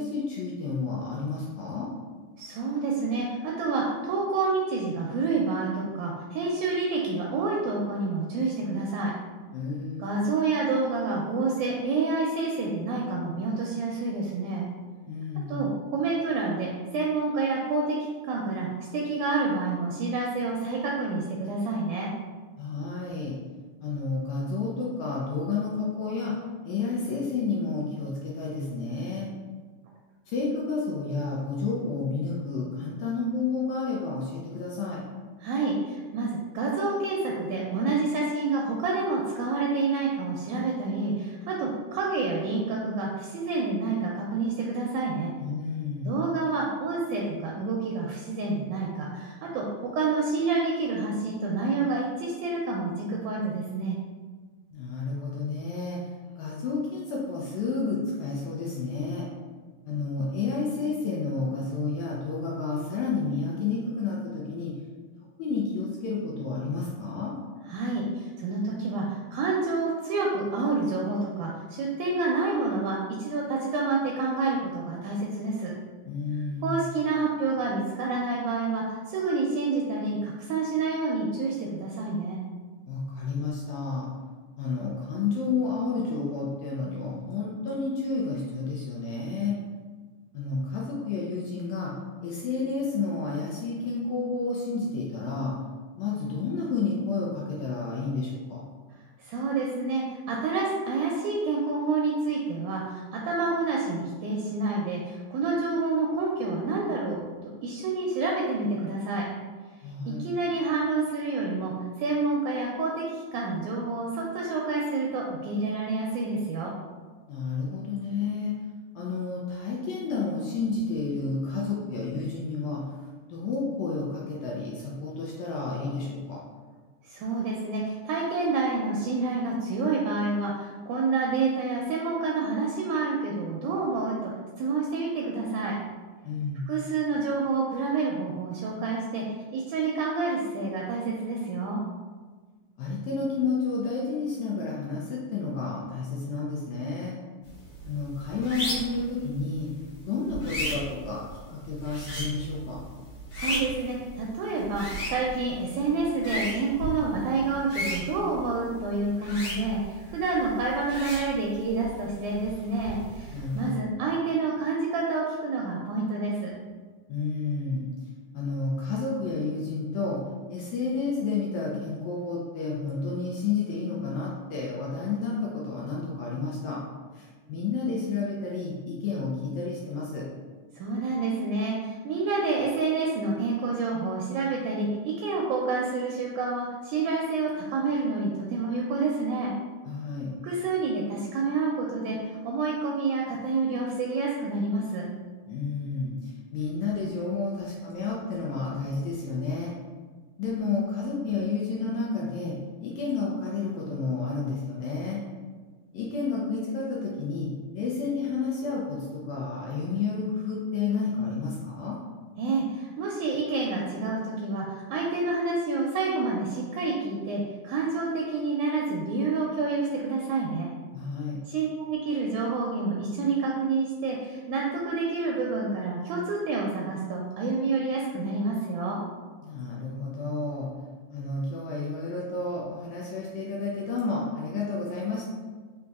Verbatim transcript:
しい注意点はありますか？そうですね。あとは投稿日時が古い場合とか、編集履歴が多い投稿にも注意してください。へえ。画像や動画が合成、エーアイ 生成でないかも見落としやすいですね。うーあと、ん。コメント欄で専門家や公的機関から指摘がある場合も信頼性を再確認してくださいね。はい。あの、画像とか動画の加工や エーアイ 生成にも気をつけたいですね。フェイク画像や誤情報を見抜く簡単な方法があれば教えてください。はい。まず画像検索で同じ写真が他でも使われていないかを調べたり、あと影や輪郭が不自然でないか確認してくださいね。うーん。動画は音声とか動きが不自然でないか、あと他の信頼できる発信と内容が一致しているかもチェックポイントですね。なるほどね。画像検索はすぐ使えそうですね。あの、エーアイ 生成の画像や動画がさらに見分けにくくなった時に、特に気をつけることはありますか？はい。その時は感情を強く煽る情報とか出典がないものは一度立ち止まって考えることが大切です。うーん。公式な発表が見つからない場合はすぐに信じたり拡散しないように注意してくださいね。わかりました。あの、感情を煽る情報っていうのには本当に注意が必要ですよね。あの、家族や友人が エスエヌエス の怪しい健康法を信じていたら、まずどんな風に声をかけたらいいんでしょうか？そうですね。新し怪しい健康法については、頭ごなしに否定しないで、この情報の根拠は何だろうと一緒に調べてみてください。いはい。きなり反論するよりも、専門家や公的機関の情報をそっと紹介すると受け入れられやすいですよ。なるほどね。あの、体験談を信じている家族や友人には、どう声をかけたりサポートしたらいいでしょうか？そうですね。体験談への信頼が強い場合は、こんなデータや専門家の話もあるけど、どう思うと質問してみてください。うん。複数の情報を比べる方法を紹介して、一緒に考える姿勢が大切ですよ。相手の気持ちを大事にしながら話すってのが大切なんですね。あの、会話を始めるときに、どんな言葉とかきっかけが必要でしょうか？そうですね。例えば、最近 エスエヌエス で健康の話題が多いけど、どう思うという感じで、普段の会話の流れで切り出すと自然ですね。まず、うん。相手の感じ方を聞くのがポイントです。うーん。あの、家族や友人と エスエヌエス で見た健康法って本当に信じていいのかなって話題になったことは何度かありました。みんなで調べたり、意見を聞いたりしてます。そうなんですね。みんなで エスエヌエス の健康情報を調べたり、意見を交換する習慣は信頼性を高めるのにとても有効ですね。はい。複数人で確かめ合うことで、思い込みや偏りを防ぎやすくなります。うーん。みんなで情報を確かめ合うってのは大事ですよね。でも、家族や友人の中で意見が分かれることもあるんですよね。意見が食い違った時に冷静に話し合うコツとか歩み寄る工夫って何かありますか？ええ、もし意見が違うときは、相手の話を最後までしっかり聞いて、感情的にならず理由を共有してくださいね。はい。信頼できる情報源も一緒に確認して、納得できる部分から共通点を探すと歩み寄りやすくなりますよ。なるほど。あの、今日はいろいろとお話をしていただいてどうもありがとうございました。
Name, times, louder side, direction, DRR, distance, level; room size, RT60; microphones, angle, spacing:
voice 1, 0.0-1.9 9.5-10.1 15.1-15.6 22.6-23.4 23.8-26.3 26.6-29.3 30.3-35.0 45.4-46.2 54.7-56.0 56.4-59.3 59.9-64.7 65.4-67.3 76.0-76.8 82.9-84.1 84.6-89.6 90.3-91.9 92.2-95.5 96.0-98.6 109.8-110.3 117.3-118.5 119.0-122.8 123.3-126.4 136.2-136.7 142.8-147.1 147.8-149.7 150.1-152.8 163.3-163.9 167.1-167.9 168.3-170.2 170.5-176.8 177.1-180.3 189.9-190.3 195.4-199.7 200.4-205.2 205.9-212.0 220.9-221.4 229.4-230.7 231.1-235.3, left 4 dB, 75° left, -4 dB, 1.7 m, -30 dB
voice 2, 2.4-9.1 10.0-14.7 15.5-18.0 18.3-18.7 18.9-22.1 35.4-45.3 46.1-49.6 49.9-54.0 67.7-75.7 76.6-82.4 99.2-107.3 107.6-109.3 110.2-111.7 112.0-116.7 127.0-134.3 134.6-135.8 136.7-139.2 139.5-141.8 153.3-166.5 180.8-189.5 190.4-195.1 212.4-220.7 221.5-229.0, right 3 dB, 80° right, -2 dB, 1.9 m, -28 dB
sound 1, 147.5-163.8, equal, 55° left, 1.9 m, -37 dB
4.5 x 3.9 x 2.3 m, 1.4 s
omnidirectional pair, 3.6 m